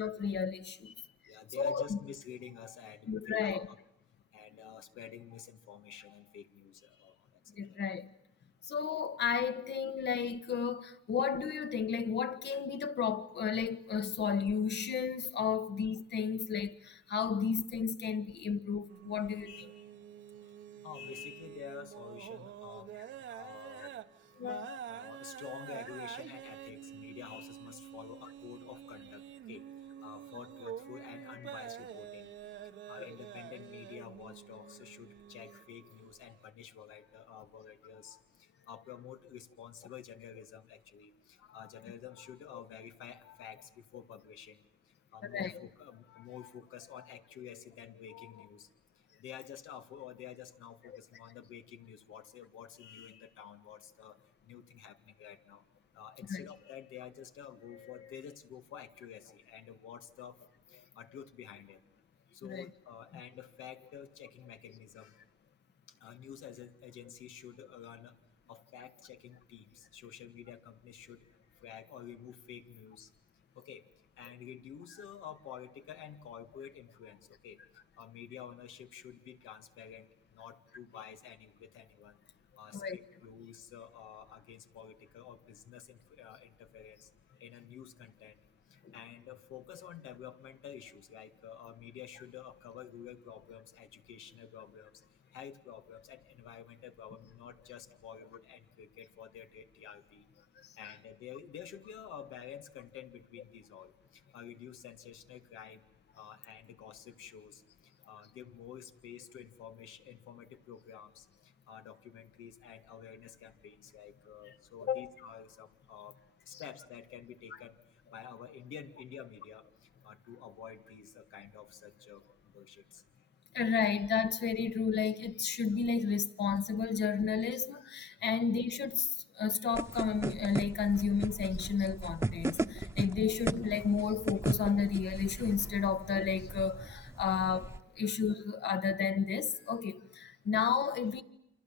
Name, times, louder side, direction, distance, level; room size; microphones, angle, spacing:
voice 1, 0.0-0.9 1.6-2.0 3.1-3.7 7.6-8.1 8.6-19.5 24.4-24.9 33.0-33.1 45.2-45.6 56.3-56.5 62.4-62.7 82.7-83.0 88.8-88.9 100.6-100.7 114.9-115.1 123.5-137.7 138.0-141.2, left 6 dB, 60° left, 1.7 m, -32 dB
voice 2, 0.8-3.8 4.3-7.2 7.7-7.8 19.5-19.8 20.8-22.9 23.2-23.9 24.9-29.6 30.0-32.3 32.9-38.2 38.6-44.6 45.1-48.7 49.2-54.2 54.5-55.6 55.9-60.4 60.7-61.8 62.3-65.2 66.0-68.1 68.5-71.2 71.6-73.1 73.6-73.8 74.2-77.6 78.0-80.1 80.3-82.2 82.6-87.1 87.4-88.4 88.7-94.9 95.3-100.3 100.8-103.9 104.3-105.8 106.2-107.6 108.1-111.3 111.7-116.2 116.5-117.8 118.1-119.6 120.0-122.2 122.5-123.0 128.2-128.4, left 9 dB, 85° left, 2.4 m, -50 dB
sound 1, 18.9-36.5, right 10 dB, 70° right, 1.2 m, -48 dB
sound 2, 129.7-137.8, right 2 dB, 15° right, 1.3 m, -37 dB
28.5 x 27.0 x 7.4 m
cardioid pair, 90°, 20 cm